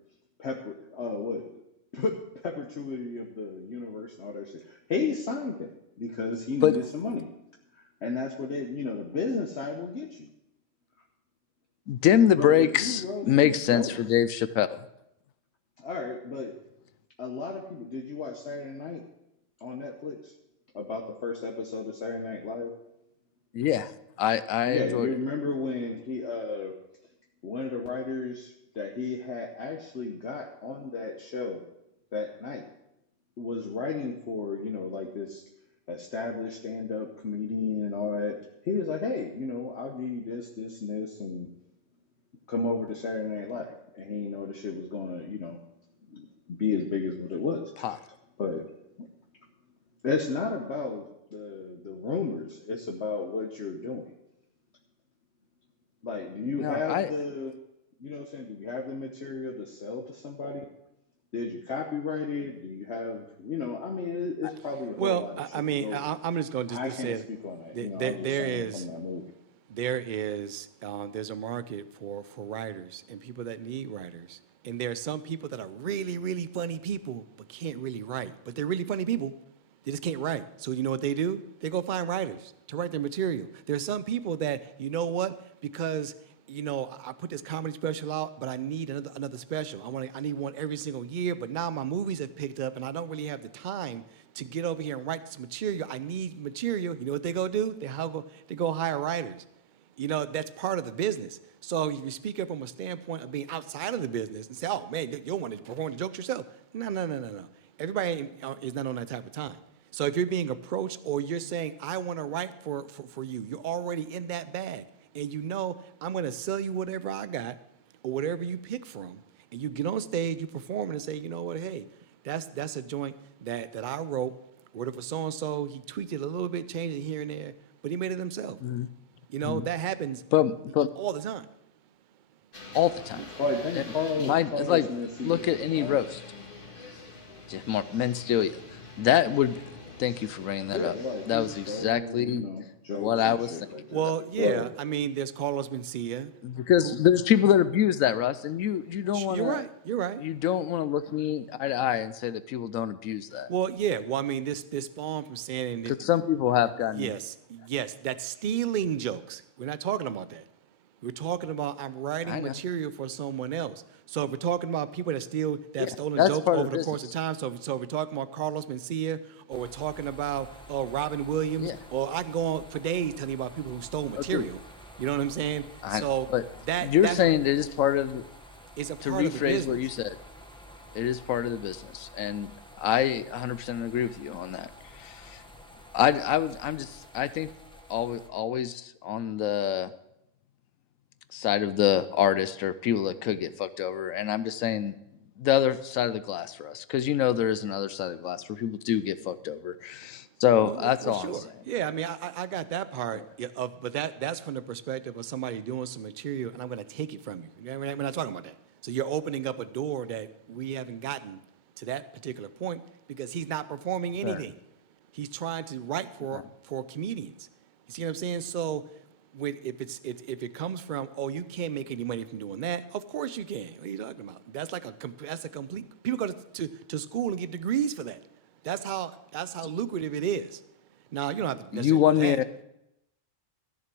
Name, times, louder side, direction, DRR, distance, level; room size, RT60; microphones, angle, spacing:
voice 1, 0.4-1.6 1.9-5.7 6.0-7.3 8.0-10.3 12.3-13.9 15.8-16.5 17.2-19.0 19.6-20.3 20.7-22.7 24.6-26.7 27.4-31.6 32.1-32.7 33.4-35.4 35.9-38.4 38.6-41.5 42.5-45.6 46.1-48.0 48.4-48.6 50.0-54.0 56.0-57.5 58.0-60.7 61.3-65.4 65.7-66.0 66.7-69.3 133.4-135.5 135.7-136.0 140.7-144.1 144.4-144.7, left 4 dB, 60° left, 2 dB, 1.2 m, -33 dB
voice 2, 11.9-14.8 23.5-23.9 24.2-25.1 47.8-48.0 56.6-57.1 128.6-128.9 129.4-129.6 130.3-130.9 132.7-133.2 134.2-134.9 135.2-136.2 137.5-138.6 139.0-139.6 140.0-140.9 141.3-142.4 143.0-143.6 146.4-149.6 150.2-153.5 155.9-157.1 162.2-162.5 166.2-166.8 171.6-171.8 174.2-174.5 175.8-176.0 176.3-176.4 176.8-178.2 179.0-180.0 180.9-182.5 182.8-184.7 185.0-185.4 185.9-187.5 187.9-189.9 191.3-194.9 195.4-201.4 203.1-203.2 214.2-214.4 216.3-216.4 231.7-232.4, left 11 dB, 85° left, 15 dB, 1.0 m, -25 dB
voice 3, 65.0-67.3 67.7-68.9 69.7-79.3 79.8-85.3 85.6-86.1 86.5-99.4 100.0-106.4 106.7-107.5 107.8-109.6 109.9-114.9 115.1-117.6 118.0-119.2 119.5-121.9 122.2-123.1 123.4-124.3 124.7-127.5 127.8-128.6 129.3-130.2 131.0-131.5 143.9-146.4 146.8-147.0 149.1-150.2 153.3-155.9 156.9-160.4 161.0-174.6 175.0-176.3 176.6-177.2 178.8-179.8 200.6-208.5 208.8-211.4 211.8-212.8 213.1-214.6 215.1-217.5 217.9-218.8 219.3-228.2 228.6-230.6 231.1-232.4, right 9 dB, 55° right, 14 dB, 0.5 m, -32 dB
sound 1, 132.5-141.9, left 3 dB, 40° left, 2.0 m, -46 dB
sound 2, 169.5-188.3, equal, 5° left, 0.9 m, -50 dB
14.0 x 6.8 x 6.0 m, 0.83 s
omnidirectional pair, 1.3 m